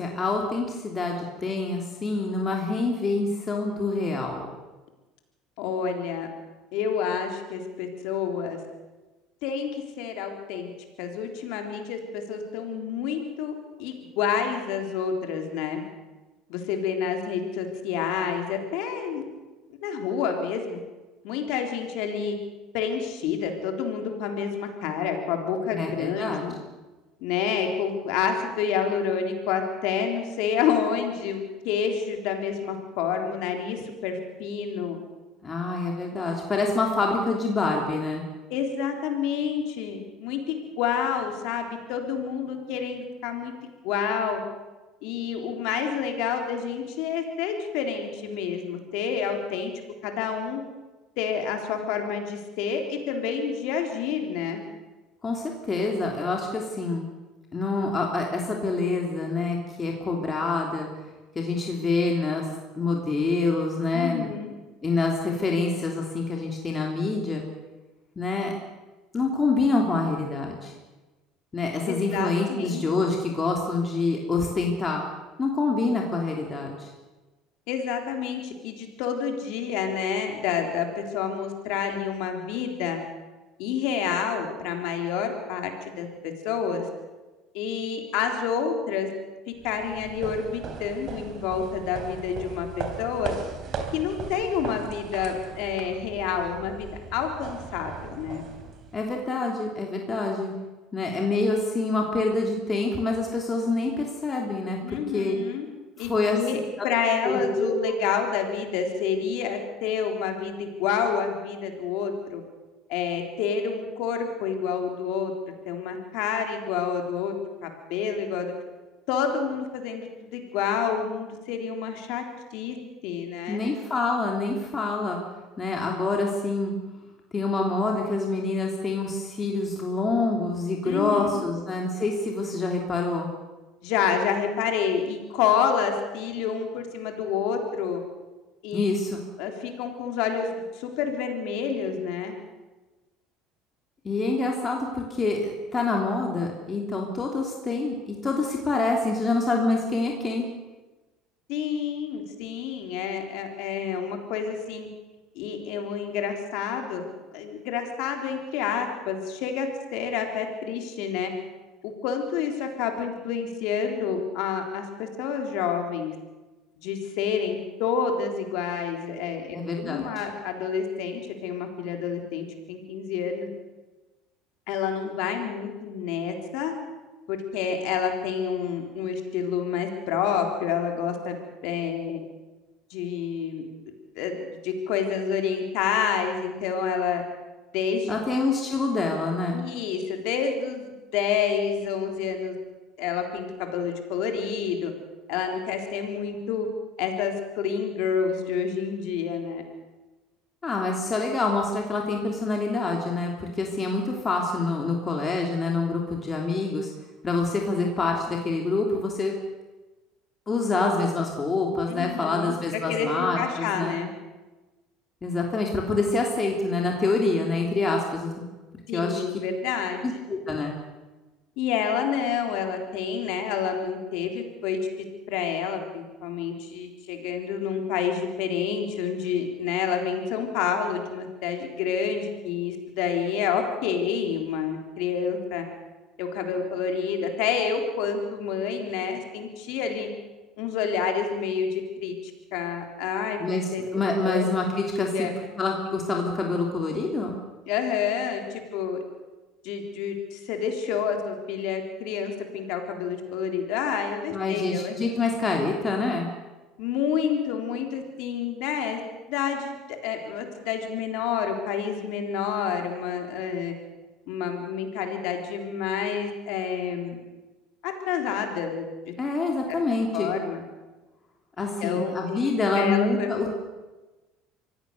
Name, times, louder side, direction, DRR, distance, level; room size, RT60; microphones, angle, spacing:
voice 1, 0.0-4.5 25.7-26.4 35.4-38.2 55.2-57.1 57.5-60.9 61.3-62.5 62.7-64.3 64.8-67.4 68.2-68.5 69.1-70.7 71.5-75.0 75.4-76.9 98.9-100.5 100.9-105.4 106.0-106.4 107.2-107.8 108.1-108.2 123.5-125.2 125.6-126.7 127.3-133.3 138.7-139.2 144.0-150.5 169.5-170.0 188.1-189.6 200.6-206.9 207.2-209.3 210.5-214.0 215.2-218.5 218.9-219.2 220.0-220.7 243.4-245.3 245.6-247.4 254.3-256.3 269.2-270.3 271.6-273.5, left 3 dB, 30° left, 0 dB, 3.2 m, -26 dB
voice 2, 5.6-6.3 6.7-8.6 9.4-10.7 11.0-15.8 16.5-19.2 19.8-20.8 21.2-22.4 22.7-26.6 27.2-35.0 38.5-43.5 43.8-44.4 45.0-49.7 50.0-50.6 51.2-54.6 63.9-64.5 71.9-72.8 77.7-83.0 83.6-86.9 87.5-89.1 89.6-93.3 93.9-98.4 104.8-105.7 106.0-112.4 112.9-115.3 115.7-117.3 117.6-118.5 119.1-122.2 122.5-122.8 123.0-123.6 130.8-131.5 133.8-138.0 138.6-138.8 139.4-140.5 140.7-142.4 151.5-154.9 155.4-157.0 157.3-161.3 161.8-166.1 166.8-173.5 174.7-176.7 177.3-181.4 181.6-182.2 182.9-183.7 184.2-187.2 187.7-188.2 189.5-192.6 193.0-194.9 195.3-196.7 197.0-199.6 211.9-212.6 212.9-214.1 218.9-220.2 221.6-224.8 225.3-235.6 236.2-240.1 240.6-242.1 242.5-243.4 243.7-243.8 244.2-244.5 244.9-245.3 247.7-249.0 249.6-255.0 256.8-259.0 259.3-259.7 260.0-263.7 264.3-267.2 267.8-269.1 270.1-270.6 271.8-272.4 272.7-273.3, left 7 dB, 75° left, 4 dB, 3.6 m, -28 dB
sound 1, 89.6-99.2, right 5 dB, 50° right, 3.6 m, -38 dB
24.5 x 16.0 x 6.9 m, 1.2 s
supercardioid pair, 90°, 0 cm